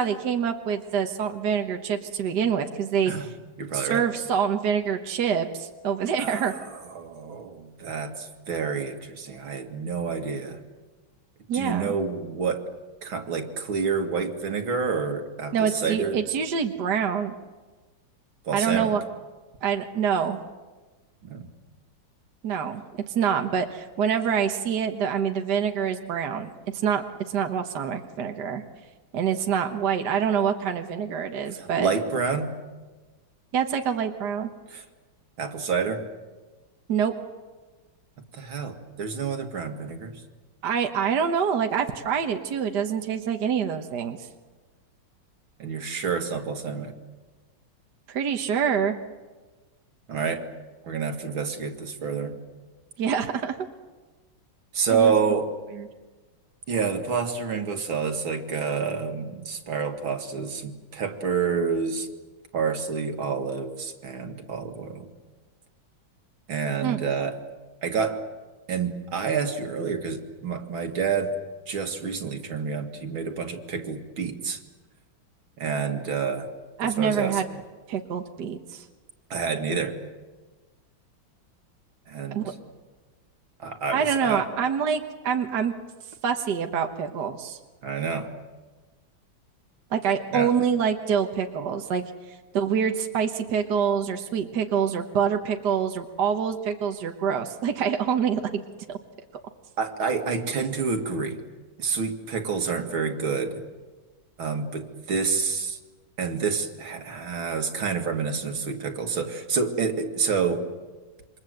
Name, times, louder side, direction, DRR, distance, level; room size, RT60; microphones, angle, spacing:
voice 1, 0.0-3.1 3.7-6.5 11.5-11.9 15.5-17.3 18.5-19.0 19.6-20.4 22.4-22.8 23.2-26.5 26.8-28.6 29.1-31.9 33.5-34.5 36.9-37.1 40.6-44.2 48.1-49.0 53.0-53.6 54.9-55.1 55.8-55.9 66.8-67.0 76.8-77.5 77.9-78.8 82.3-82.5 83.9-85.7 86.2-87.6 89.9-92.0 92.5-98.6 98.9-99.0, right 7 dB, 55° right, 5 dB, 1.8 m, -26 dB
voice 2, 3.6-4.0 6.2-6.6 6.9-10.6 11.5-12.6 13.0-16.2 18.5-18.9 21.2-21.5 31.6-32.5 34.7-34.8 35.4-36.0 38.3-40.2 45.6-46.9 50.1-50.5 50.8-52.4 54.7-55.5 56.7-62.1 62.5-65.1 66.5-67.4 67.8-68.2 68.7-71.4 71.7-74.6 75.6-76.5 76.8-77.4 79.3-80.0 82.1-82.5 83.6-84.4 87.8-88.3 90.3-90.5 99.8-101.4 101.8-103.6 104.4-105.8 106.2-110.7, right 5 dB, 80° right, 4 dB, 2.9 m, -28 dB
28.0 x 25.0 x 7.9 m, 1.3 s
omnidirectional pair, 2.2 m